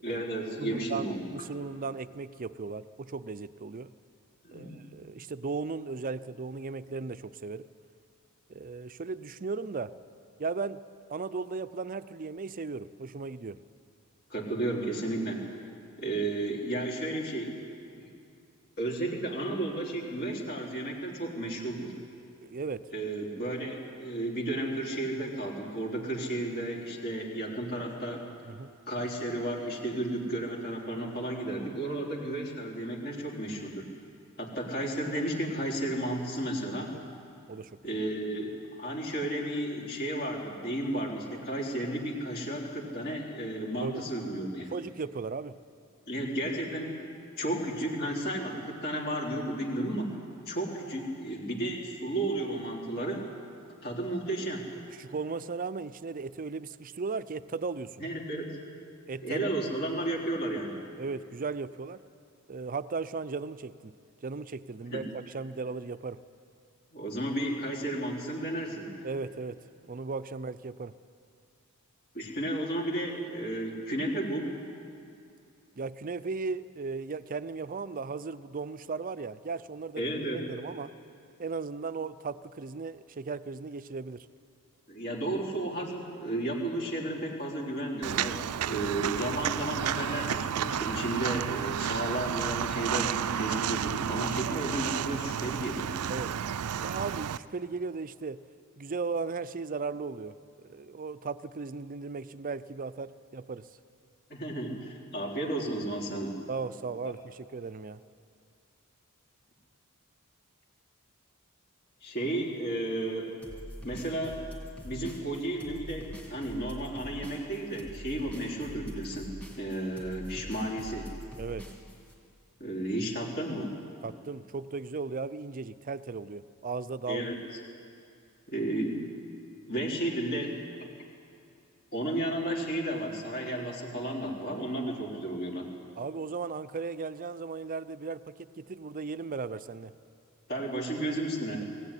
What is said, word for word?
Evet, evet, yemiştim Mısırından, onu. mısır unundan ekmek yapıyorlar. O çok lezzetli oluyor. Ee, işte Doğu'nun, özellikle Doğu'nun yemeklerini de çok severim. Ee, şöyle düşünüyorum da, ya ben Anadolu'da yapılan her türlü yemeği seviyorum. Hoşuma gidiyor. Katılıyorum kesinlikle. Ee, yani şöyle bir şey. Özellikle Anadolu'da şey güveç tarzı yemekler çok meşhurdur. Evet. Ee, böyle e, bir dönem Kırşehir'de kaldık. Orada Kırşehir'de işte yakın tarafta Hı hı. Kayseri var, işte Ürgüp, Göreme taraflarına falan giderdik. Oralarda güveç tarzı yemekler çok meşhurdur. Hatta Kayseri demişken Kayseri mantısı mesela. O da çok güzel. Ee, hani şöyle bir şey vardı, deyim vardı işte Kayseri'li bir kaşığa kırk tane e, mantı Aynen. sığdırıyor diye. Ufacık yapıyorlar abi. Yani gerçekten çok küçük. Ben saymadım kırk tane var mı yok mu bilmiyorum ama çok küçük. Bir de sulu oluyor o mantıları. Tadı muhteşem. Küçük olmasına rağmen içine de eti öyle bir sıkıştırıyorlar ki et tadı alıyorsun. Evet, evet. Et Helal tadı. olsun adamlar yapıyorlar yani. Evet, güzel yapıyorlar. Ee, hatta şu an canımı çektin. Canımı çektirdin. Belki akşam gider alır yaparım. O zaman bir Kayseri mantısını denersin. Evet, evet. Onu bu akşam belki yaparım. Üstüne o zaman bir de e, künefe bu. Ya künefeyi e, ya kendim yapamam da hazır bu donmuşlar var ya. Gerçi onları da Evet, evet. bilmiyorum ama en azından o tatlı krizini, şeker krizini geçirebilir. Ya doğrusu o hazır e, yapılmış şeylere pek fazla güvenmiyorum. E, zaman zaman böyle içinde e, sağlam olan şeyler gözüküyor. Ama pek de gözüküyor, şüpheli geliyor. Evet. Ya abi şüpheli geliyor da işte güzel olan her şey zararlı oluyor. E, O tatlı krizini dindirmek için belki bir atar yaparız. Afiyet olsun o zaman sana. Sağ ol, sağ ol abi, teşekkür ederim ya. Şey, e, mesela bizim Kocaeli'nin bir de hani normal ana yemek değil de şeyi bu meşhurdur bilirsin. E, pişmaniyesi. Evet. E, hiç tattın mı? Tattım. Çok da güzel oluyor abi. İncecik, tel tel oluyor. Ağızda dağılıyor. Evet. E, ve şeydir de onun yanında şey de var. Saray helvası falan da var. Onlar da çok güzel oluyorlar. Abi o zaman Ankara'ya geleceğin zaman ileride birer paket getir. Burada yiyelim beraber seninle. Tabii başım gözüm üstüne.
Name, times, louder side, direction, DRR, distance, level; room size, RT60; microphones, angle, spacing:
voice 1, 0.0-1.3 4.4-4.8 14.3-15.4 16.0-17.6 18.0-18.1 18.8-21.9 22.9-28.2 28.9-33.9 34.4-36.9 37.8-38.5 38.8-44.7 46.1-46.9 47.4-50.1 50.5-53.2 53.8-54.7 58.0-58.6 59.2-60.8 64.8-65.0 66.9-68.9 72.1-74.5 80.0-80.5 84.9-95.9 104.3-106.4 112.0-113.4 113.8-114.4 114.8-121.1 122.6-123.7 127.1-127.4 128.5-129.1 129.7-130.5 131.9-135.7 140.5-141.8, right 1 dB, 45° left, -1 dB, 3.7 m, -33 dB
voice 2, 0.6-3.9 4.5-7.7 8.5-9.9 10.4-10.8 11.1-13.6 22.4-22.9 28.5-28.7 36.9-37.0 37.5-37.7 43.8-44.0 44.7-45.6 55.0-58.0 59.1-59.5 61.0-62.0 62.5-63.9 64.2-66.2 69.0-69.6 69.9-70.9 75.8-80.0 80.5-80.9 81.4-84.3 96.1-96.3 96.8-98.4 98.8-103.7 106.5-108.0 121.4-121.7 124.0-127.3 136.0-139.9, right 4 dB, 40° right, 15 dB, 0.5 m, -36 dB
Walk footsteps, 88.0-97.4, right 8 dB, 90° right, 0.5 m, -31 dB
sound 1, 113.4-122.1, equal, 5° left, 3.3 m, -44 dB
20.0 x 17.0 x 9.9 m, 2.4 s
head